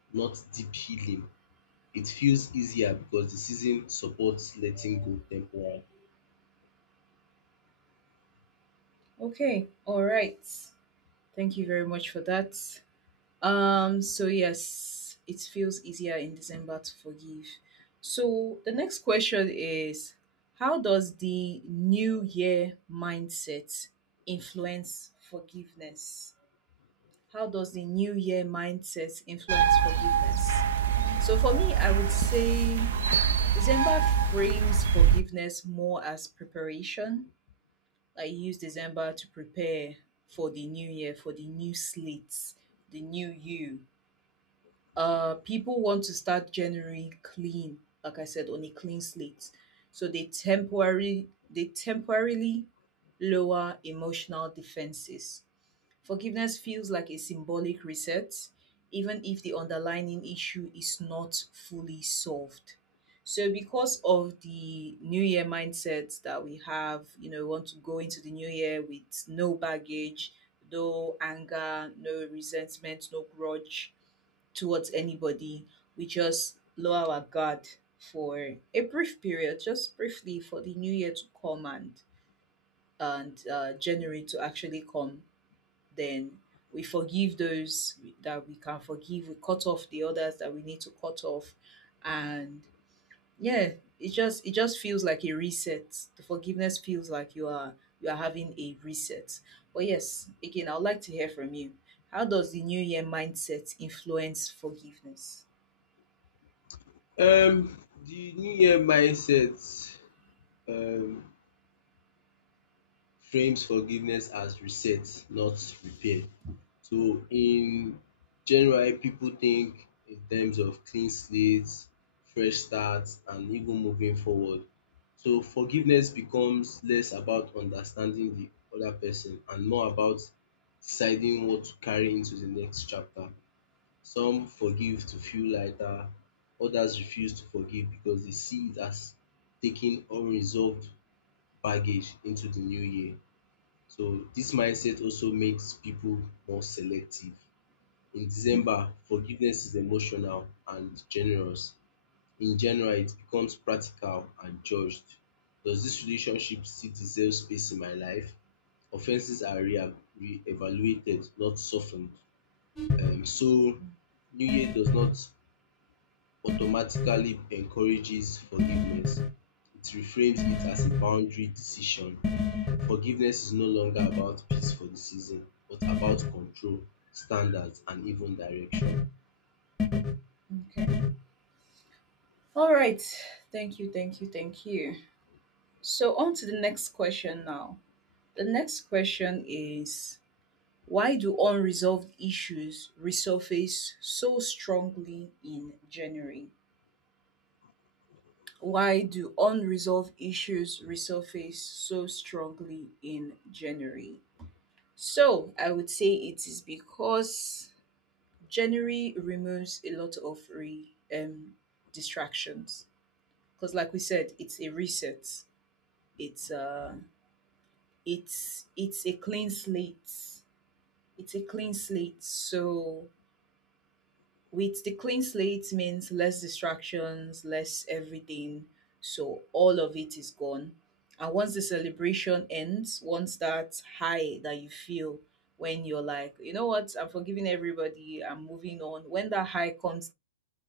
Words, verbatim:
not deep healing. It feels easier because the season supports letting go temporarily. Okay, all right. Thank you very much for that. Um, so yes, it feels easier in December to forgive. So the next question is, how does the new year mindset influence forgiveness? How does the new year mindset influence forgiveness? So for me, I would say December frames forgiveness more as preparation. I use December to prepare for the new year, for the new slate, the new you. Uh, people want to start January clean, like I said, on a clean slate. So they temporarily they temporarily lower emotional defenses. Forgiveness feels like a symbolic reset, even if the underlying issue is not fully solved. So, because of the new year mindset that we have, you know, we want to go into the new year with no baggage, no anger, no resentment, no grudge towards anybody. We just lower our guard for a brief period, just briefly for the new year to come and and uh, January to actually come. Then we forgive those that we can forgive. We cut off the others that we need to cut off, and yeah, it just it just feels like a reset. The forgiveness feels like you are you are having a reset. But yes, again, I would like to hear from you. How does the new year mindset influence forgiveness? Um the new year mindset um frames forgiveness as reset, not repair. So in general, people think in terms of clean slates, fresh starts, and even moving forward. So forgiveness becomes less about understanding the other person and more about deciding what to carry into the next chapter. Some forgive to feel lighter, others refuse to forgive because they see it as taking unresolved baggage into the new year. So this mindset also makes people more selective. In December, forgiveness is emotional and generous. In January, it becomes practical and judged. Does this relationship still deserve space in my life? Offenses are re- re-evaluated, not softened. Um, so New Year does not automatically encourages forgiveness. It reframes it as a boundary decision. Forgiveness is no longer about peace for the season, but about control, standards, and even direction. Okay. All right. Thank you, thank you, thank you. So on to the next question now. The next question is, why do unresolved issues resurface so strongly in January? Why do unresolved issues resurface so strongly in January? So, I would say it is because January removes a lot of re, um, distractions. Because, like we said, it's a reset. It's uh, it's it's a clean slate. It's a clean slate. So, with the clean slate means less distractions, less everything. So all of it is gone. And once the celebration ends, once that high that you feel when you're like, you know what, I'm forgiving everybody, I'm moving on. When that high comes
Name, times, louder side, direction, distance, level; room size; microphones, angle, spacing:
voice 1, 0.1-1.3 1.9-5.8 107.2-110.0 110.7-111.3 113.3-116.3 116.9-118.0 118.5-121.8 122.4-124.6 125.2-130.3 130.9-133.3 134.1-136.1 136.6-139.1 139.6-140.9 141.6-143.2 144.0-147.4 148.1-151.7 152.4-155.0 155.6-158.3 158.9-162.2 163.0-163.8 164.3-165.3 166.4-169.2 169.8-172.2 172.9-176.8 177.1-179.0, left 9 dB, 65° left, 0.4 m, -29 dB
voice 2, 4.8-5.1 9.2-10.7 11.4-12.8 13.4-17.6 18.0-20.1 20.6-23.9 24.3-26.3 27.3-30.6 31.2-32.9 33.5-37.3 38.2-40.0 40.3-42.5 42.9-43.8 45.0-47.8 48.0-49.5 49.9-52.7 53.2-55.4 56.1-58.5 58.9-62.6 63.3-70.3 70.7-73.9 74.5-75.7 76.0-76.5 76.8-77.7 78.0-81.9 83.0-85.2 86.0-86.4 86.7-92.6 93.4-97.7 98.0-101.7 102.1-105.4 116.4-116.5 148.5-148.6 163.8-163.9 170.4-170.5 180.5-180.9 182.5-185.0 185.8-187.8 188.4-190.2 190.9-196.5 198.6-204.2 205.0-207.7 208.5-211.5 211.9-212.8 213.6-215.4 216.2-217.1 218.1-220.4 221.2-223.1 224.5-228.7 229.0-230.7 231.2-235.2 235.6-240.1, right 5 dB, 20° right, 0.7 m, -32 dB
sound 1, 29.5-35.2, right 8 dB, 70° right, 0.5 m, -24 dB
sound 2, 162.8-163.1 164.5-165.1 166.5-167.2 168.6-169.3 170.4-171.0 172.2-172.9 174.0-174.2 174.5-174.7 175.8-176.3 178.7-179.0 179.8-180.1 180.8-181.1, left 6 dB, 15° left, 0.7 m, -28 dB
4.4 x 2.0 x 2.6 m
hypercardioid pair, 125°, 0 cm